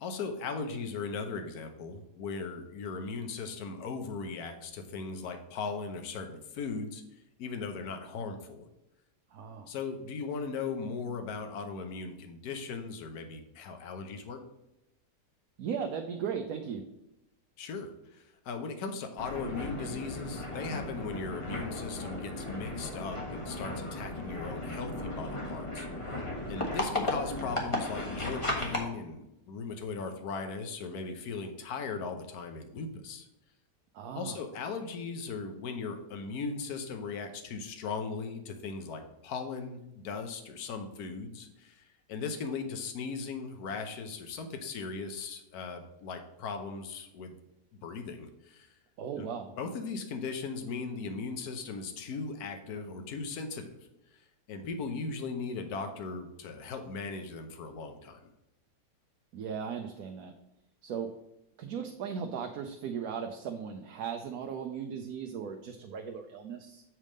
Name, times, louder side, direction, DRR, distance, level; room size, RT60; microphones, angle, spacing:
voice 1, 0.0-7.0 7.4-8.7 9.7-14.4 17.6-26.2 26.5-33.3 34.1-41.8 42.1-47.3 47.8-48.7 49.2-49.3 49.6-53.7 54.5-58.3, left 4 dB, 65° left, 6 dB, 1.4 m, -38 dB
voice 2, 9.3-9.7 15.6-16.8 33.9-34.4 49.0-49.5 59.3-60.3 60.8-61.1 61.6-66.8, right 7 dB, 65° right, 4 dB, 1.1 m, -37 dB
sound 1, 19.2-28.9, left 1 dB, 20° left, 1.2 m, -36 dB
7.5 x 3.5 x 6.2 m, 0.88 s
omnidirectional pair, 1.8 m